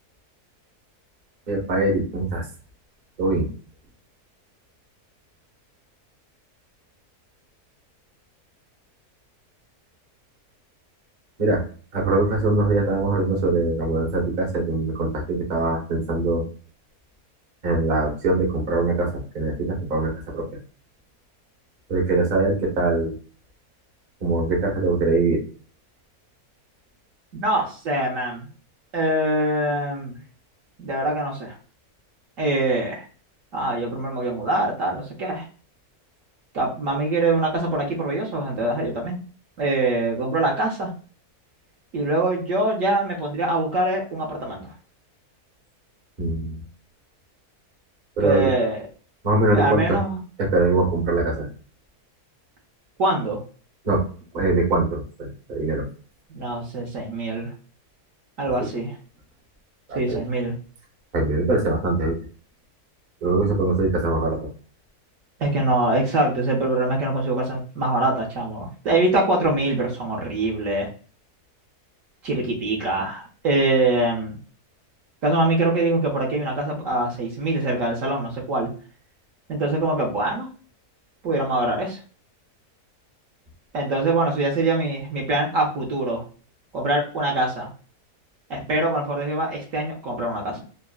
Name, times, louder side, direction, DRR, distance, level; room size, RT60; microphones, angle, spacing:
voice 1, 1.5-2.4 3.2-3.5 11.4-11.6 11.9-16.4 17.6-20.4 21.9-23.1 24.2-25.4 46.2-46.6 48.2-48.5 49.2-50.0 50.4-51.5 53.8-54.0 54.3-55.8 59.9-60.2 61.1-62.2 63.2-64.5, right 2 dB, 35° right, -1 dB, 0.8 m, -22 dB
voice 2, 27.3-28.5 28.9-30.2 30.8-31.6 32.4-33.1 33.5-35.5 36.5-39.2 39.6-40.9 41.9-44.7 48.2-48.8 49.5-50.2 53.0-53.4 56.3-57.5 58.4-58.9 59.9-60.5 65.4-70.9 72.2-74.4 75.2-78.7 79.5-80.5 81.2-82.0 83.7-86.2 86.7-87.7 88.5-90.6, right 2 dB, 65° right, -1 dB, 1.0 m, -24 dB
3.6 x 2.1 x 2.2 m, 0.40 s
omnidirectional pair, 1.6 m